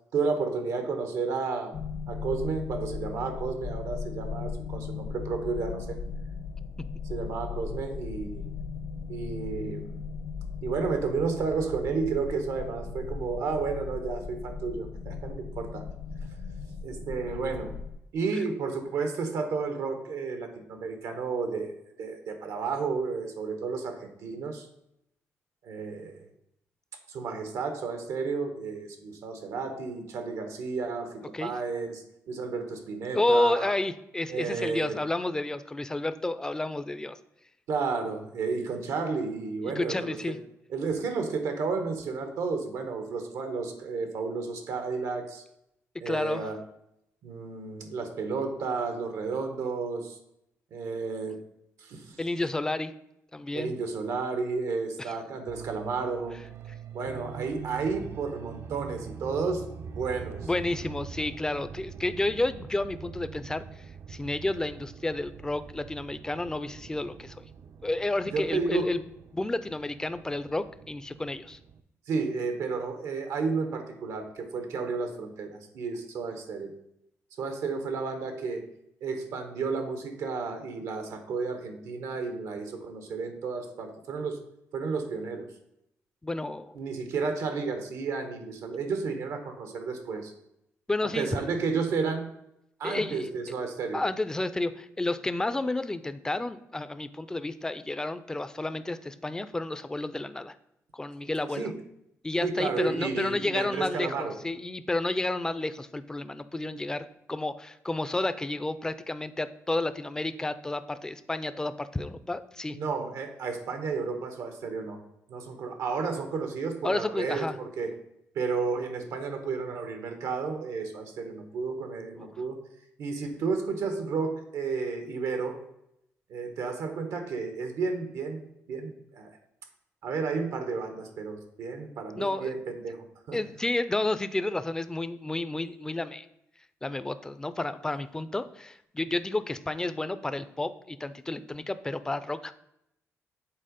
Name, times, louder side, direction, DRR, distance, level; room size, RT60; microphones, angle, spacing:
voice 1, 0.1-1.7 2.1-6.0 7.1-8.4 9.1-10.0 10.6-15.8 16.8-17.7 18.1-21.7 22.0-24.7 25.6-26.3 27.1-33.7 34.3-35.0 37.7-40.3 40.7-45.4 46.0-46.6 47.2-50.2 50.7-51.4 51.8-52.2 53.5-56.4 56.9-60.5 68.3-68.9 72.1-76.7 77.4-78.6 79.0-84.4 84.7-85.5 86.8-90.3 91.1-92.2 92.8-94.0 101.6-101.7 102.4-104.3 112.7-115.0 115.3-117.9 118.3-122.6 123.0-125.6 126.3-128.4 128.7-129.3 130.0-133.4, right 4 dB, 85° right, 6 dB, 1.1 m, -32 dB
sound 1, 1.7-17.9, left 5 dB, 70° left, 1.2 m, -37 dB
voice 2, 33.1-37.2 39.8-40.4 46.1-46.5 52.2-52.9 53.3-53.7 55.0-55.1 60.4-67.4 67.8-69.0 69.3-71.6 86.2-86.8 90.9-91.5 92.8-93.3 93.9-100.5 100.9-101.7 102.2-112.8 116.8-117.6 122.2-122.3 132.2-132.5 133.3-136.3 136.8-142.5, left 2 dB, 10° left, 12 dB, 0.4 m, -31 dB
sound 2, 55.5-71.8, right 7 dB, 50° right, 0.5 m, -44 dB
7.7 x 3.9 x 5.1 m, 0.79 s
cardioid pair, 115°, 5 cm